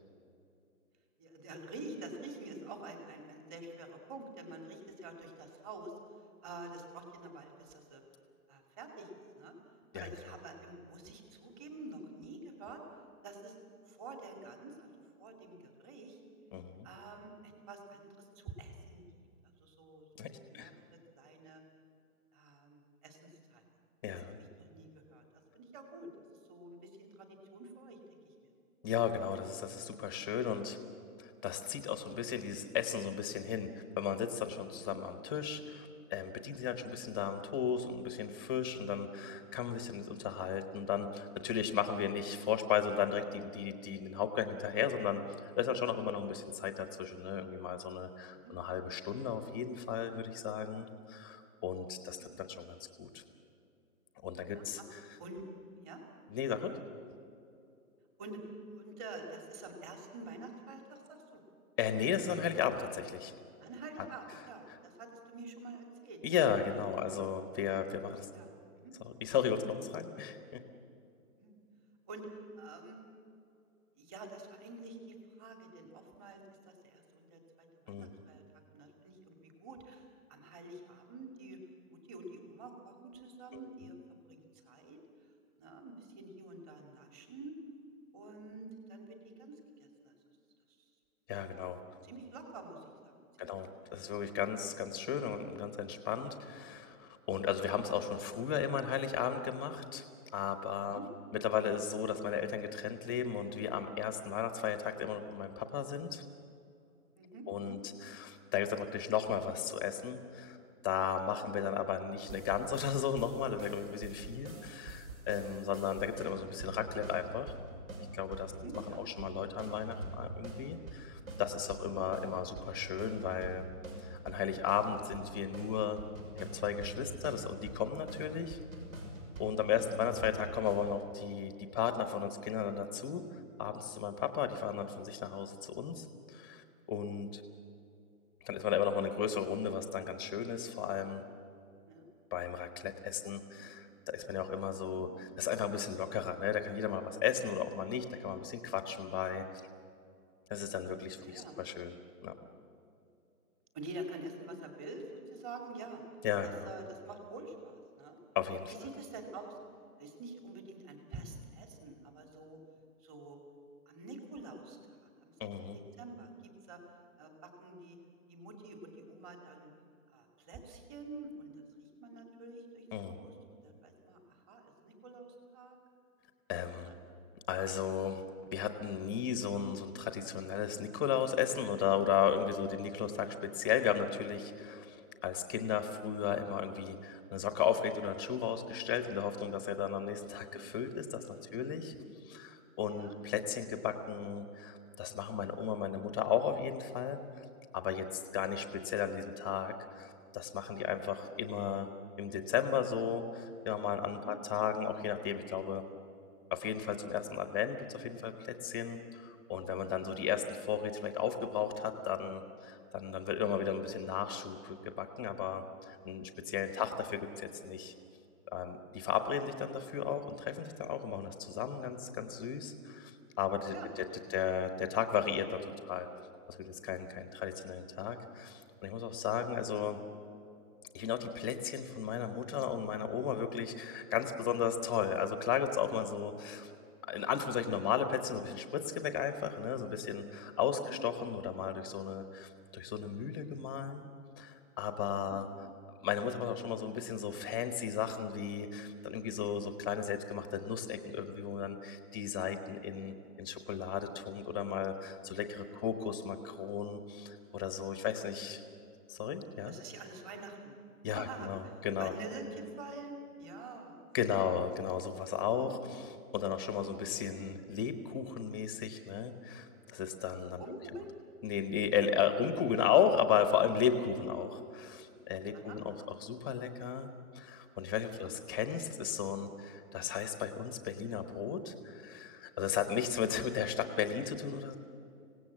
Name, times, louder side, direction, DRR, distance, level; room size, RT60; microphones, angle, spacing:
voice 1, 1.2-5.9 6.4-8.0 8.5-9.5 9.9-12.8 13.2-13.6 13.9-14.9 15.2-16.2 16.8-19.0 19.6-21.6 22.3-23.6 24.6-25.2 25.5-26.1 26.5-28.0 28.3-28.4 34.8-35.0 48.3-48.5 52.2-52.3 54.5-54.8 55.2-55.5 55.8-56.0 58.2-58.4 58.7-61.4 63.6-66.2 66.9-67.1 67.7-67.9 68.3-68.5 68.7-68.9 71.4-71.5 72.1-72.3 72.6-73.0 74.0-76.4 76.7-78.4 78.7-80.0 80.3-81.6 81.9-84.0 84.3-85.0 85.6-87.5 88.1-90.1 92.0-93.1 93.4-93.7 94.0-94.2 95.1-95.4 100.8-101.1 107.2-107.8 111.4-111.5 118.5-119.0 121.9-122.0 141.8-142.0 143.1-143.7 144.9-145.0 151.2-151.8 153.7-156.0 156.4-158.2 158.7-159.6 160.0-162.6 163.0-163.4 163.9-166.3 166.7-166.8 167.2-168.0 168.3-169.7 170.1-171.5 171.8-174.2 174.5-175.8 176.8-177.0 190.5-190.6 191.2-191.8 192.9-193.2 204.1-204.3 223.6-224.4 227.3-227.4 240.7-241.0 245.2-245.4 252.9-253.2 255.7-255.9 258.1-258.2 259.7-260.7 261.1-264.0 264.4-264.5 265.4-265.7 270.6-271.1 275.5-276.1 278.2-278.3, right 2 dB, 25° right, 3 dB, 2.5 m, -48 dB
voice 2, 16.5-16.9 20.2-20.3 20.5-20.7 24.0-24.4 28.8-30.8 31.2-33.7 34.0-53.2 54.2-55.0 56.3-56.7 61.8-63.3 64.0-64.1 66.2-68.3 69.0-70.6 77.9-78.2 83.5-83.7 91.3-91.8 93.4-100.0 100.3-101.0 101.3-106.2 107.5-110.6 110.8-117.5 118.1-118.5 119.1-123.6 124.0-126.0 126.4-128.6 129.4-137.4 138.4-141.2 142.3-149.4 150.5-151.9 152.2-152.3 156.2-156.7 158.3-158.7 165.4-165.8 172.9-173.2 176.5-176.9 177.5-178.2 178.5-191.2 191.5-191.9 192.2-197.4 197.7-201.9 202.2-205.8 206.5-217.9 218.5-223.7 224.3-226.1 226.5-230.0 230.9-236.7 237.1-244.0 244.4-245.5 246.0-258.6 259.1-259.7 261.0-262.1 264.1-265.8 266.3-270.6 271.4-275.9 276.2-277.1 277.3-284.8, left 8 dB, 15° left, 9 dB, 0.8 m, -35 dB
sound 1, 112.3-130.9, right 2 dB, 60° right, 6.1 m, -45 dB
26.0 x 17.5 x 7.5 m, 2.5 s
hypercardioid pair, 155°, 46 cm